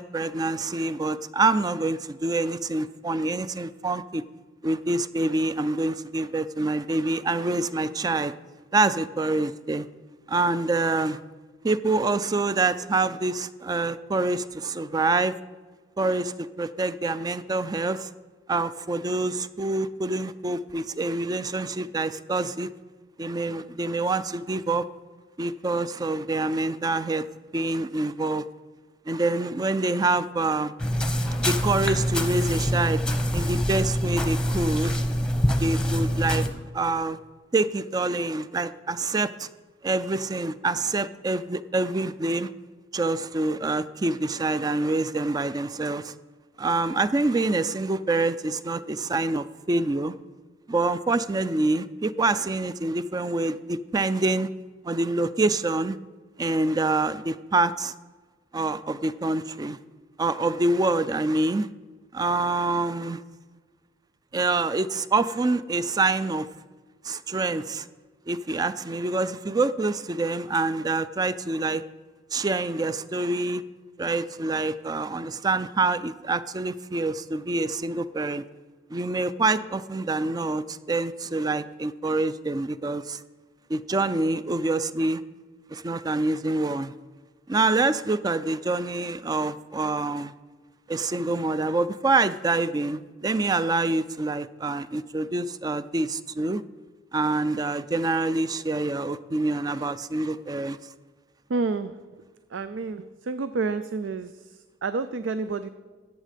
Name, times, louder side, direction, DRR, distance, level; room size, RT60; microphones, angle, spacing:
voice 1, 0.0-4.2 4.6-8.3 8.7-9.9 10.3-11.2 11.6-15.3 16.0-18.1 18.5-22.7 23.2-24.9 25.4-27.3 27.5-28.4 29.1-30.7 31.4-33.0 33.3-35.0 35.6-36.4 36.7-37.2 37.5-39.5 39.8-42.5 42.9-46.1 46.6-50.1 50.7-54.5 54.8-56.0 56.4-57.9 58.5-59.8 60.2-61.7 62.1-63.2 64.3-66.5 67.0-67.9 68.3-71.8 72.3-73.6 74.0-78.4 78.9-83.2 83.7-85.2 85.7-86.9 87.5-90.3 90.9-96.6 97.1-100.8, right 2 dB, 20° right, 15 dB, 0.3 m, -26 dB
plaster spread wallpaper glue, 30.8-36.5, equal, 5° left, 0.9 m, -25 dB
voice 2, 101.5-102.0 102.5-105.7, right 4 dB, 80° right, 12 dB, 0.4 m, -30 dB
14.0 x 8.3 x 5.1 m, 1.4 s
head